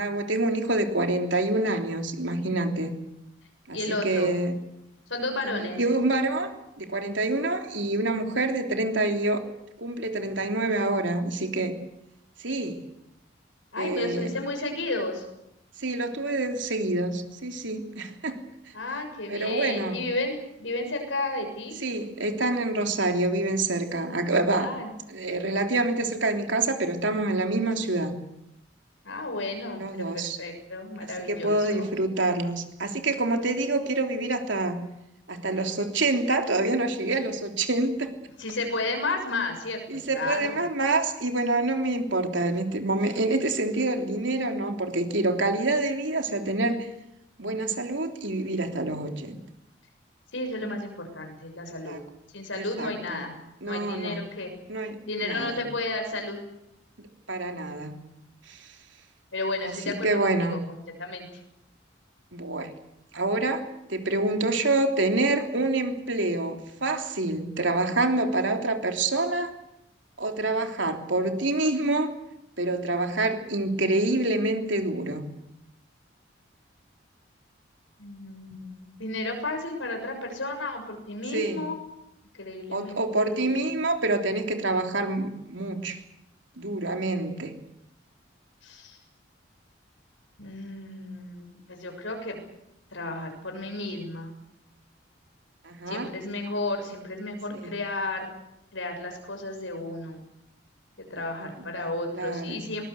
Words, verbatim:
Ah, tengo un hijo de cuarenta y un años, imagínate. ¿Y el Así otro? que... Son dos Y varones. un varón de cuarenta y uno y una mujer de treinta y ocho, cumple treinta y nueve ahora. Así que sí, Ay, pero se dicen muy eh, seguidos. sí, los tuve de- seguidos, sí, sí. Ah, qué Pero bien. ¿Y bueno, viven, viven cerca de ti? sí, están en Rosario, viven cerca, acá, va, Ah, eh, relativamente cerca de mi casa, pero estamos en la misma ciudad, ah, bueno, los dos. perfecto, Así que puedo maravilloso. disfrutarlos. Así que como te digo, quiero vivir hasta, hasta los ochenta. Todavía no llegué a los ochenta. Si se puede más, más, Y ¿cierto? se puede más, Claro. más, y bueno, no me importa en este momen- en este sentido el dinero, no, porque quiero calidad de vida, o sea, tener buena salud y vivir hasta los ochenta. Sí, eso es lo más importante, la salud. Exacto, Sin salud no hay exacto. nada. No hay No, dinero no, no que... hay Dinero no te nada, puede dar salud. para nada. Pero bueno, estoy de Así que acuerdo contigo bueno, completamente. bueno. Ahora te pregunto yo, ¿tener un empleo fácil trabajando para otra persona o trabajar por ti mismo, pero trabajar increíblemente duro? Mm, Dinero fácil para otra persona o por ti Sí, mismo, o, o increíblemente por ti duro. mismo, pero tenés que trabajar mucho, duramente. Mm, pues yo creo que trabajar por mí misma. Ajá, Siempre es mejor, siempre es mejor sí, crear, crear las cosas de uno que trabajar para otros. Y claro. siempre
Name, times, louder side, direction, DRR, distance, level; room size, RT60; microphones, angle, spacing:
voice 1, 0.0-2.9 3.7-4.5 5.4-6.5 6.8-9.4 9.8-11.7 12.4-12.8 13.8-14.4 15.8-18.4 18.9-19.0 19.3-20.0 21.8-24.7 25.1-28.2 29.7-30.4 31.0-34.8 35.3-38.1 39.9-46.9 47.4-49.4 50.6-50.7 51.8-52.0 52.5-53.2 53.6-54.3 54.7-55.6 57.3-58.0 58.5-58.7 59.6-60.6 62.3-62.7 63.1-63.6 63.9-69.5 70.2-72.1 72.6-75.2 81.3-81.6 82.7-86.0 86.6-87.5 95.6-96.1 97.5-97.8 101.4-101.7 102.1-102.6, right 2 dB, 75° right, 5 dB, 3.3 m, -27 dB
voice 2, 3.7-4.4 5.1-5.8 13.7-15.2 18.7-21.8 24.6-24.9 29.0-31.9 38.4-40.6 50.3-52.0 52.3-53.4 53.6-54.6 55.0-56.4 59.3-61.3 78.0-81.8 82.3-83.6 88.6-89.0 90.4-92.4 92.9-94.3 95.9-98.3 98.7-100.2 101.0-102.9, left 2 dB, 90° left, 4 dB, 6.8 m, -33 dB
24.0 x 20.5 x 8.3 m, 0.84 s
head